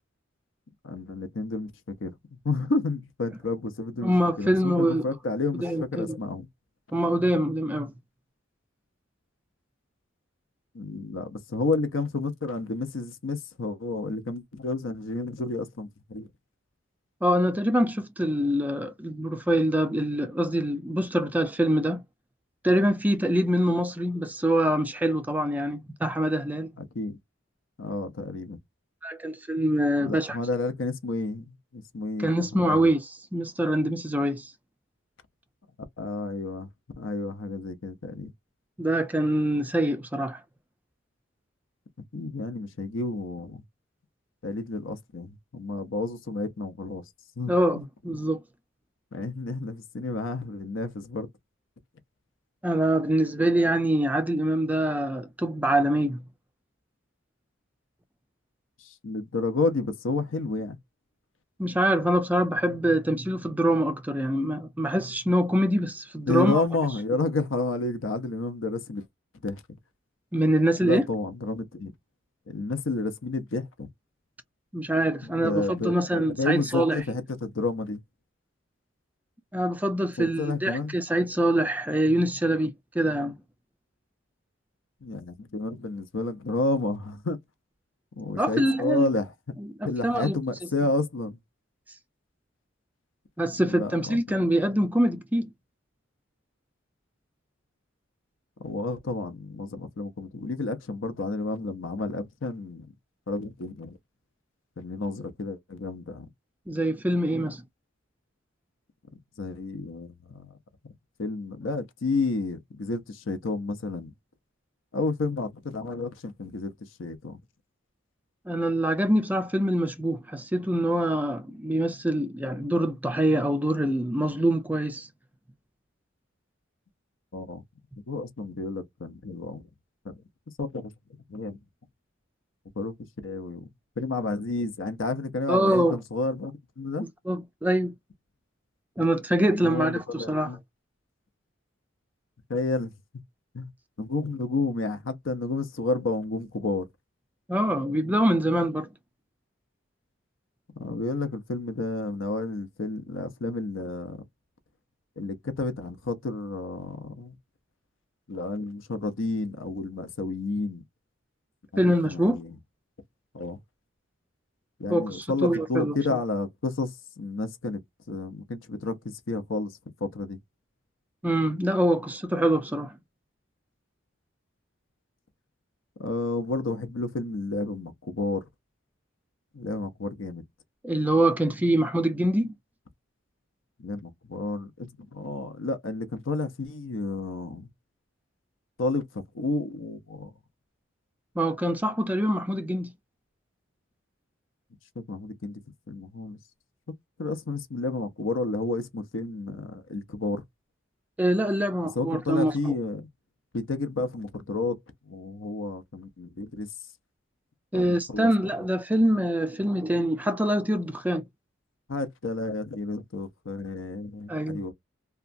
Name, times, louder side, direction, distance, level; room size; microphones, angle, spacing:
voice 1, 0.8-2.1 2.4-6.5 10.7-16.3 26.8-27.2 27.8-28.6 30.0-32.9 36.0-36.7 37.0-38.3 42.1-43.6 44.4-47.0 47.4-47.5 49.1-51.3 58.8-60.8 66.3-69.1 69.4-69.6 70.8-71.9 72.5-73.9 75.2-78.0 80.2-80.9 85.0-87.4 88.2-89.3 89.8-91.4 93.7-94.2 98.6-102.9 103.3-104.0 104.8-106.3 109.4-110.5 111.2-114.1 114.9-116.7 117.0-117.4 127.3-127.6 128.1-129.7 130.0-130.1 130.6-130.9 131.3-131.6 132.8-132.9 133.2-133.7 134.0-137.1 139.5-140.6 142.5-142.9 143.5-143.7 144.0-146.9 150.8-154.2 155.2-157.4 158.3-160.8 161.7-162.6 163.3-163.6 164.8-167.8 168.1-170.4 176.0-178.4 179.5-180.4 183.8-187.7 188.8-190.3 195.1-195.6 195.9-196.4 197.2-200.4 202.0-203.1 203.5-204.8 205.1-206.7 207.7-208.5 211.9-214.7, left 3 dB, 75° left, 0.7 m, -31 dB
voice 2, 4.0-5.0 5.6-6.2 6.9-7.9 17.2-22.0 22.6-26.7 29.0-30.4 32.2-34.5 38.8-40.4 47.5-48.4 52.6-56.2 61.6-66.6 70.3-71.0 74.7-77.0 79.5-83.4 88.4-89.1 89.6-90.4 93.4-95.5 106.7-107.6 118.5-125.1 135.5-136.0 137.3-137.9 139.0-140.5 147.5-148.9 161.8-162.4 164.9-166.2 171.2-173.0 180.8-182.5 191.4-192.9 201.2-202.8 207.7-211.3 214.3-214.6, right 1 dB, 10° right, 0.4 m, -25 dB
2.7 x 2.3 x 2.5 m
head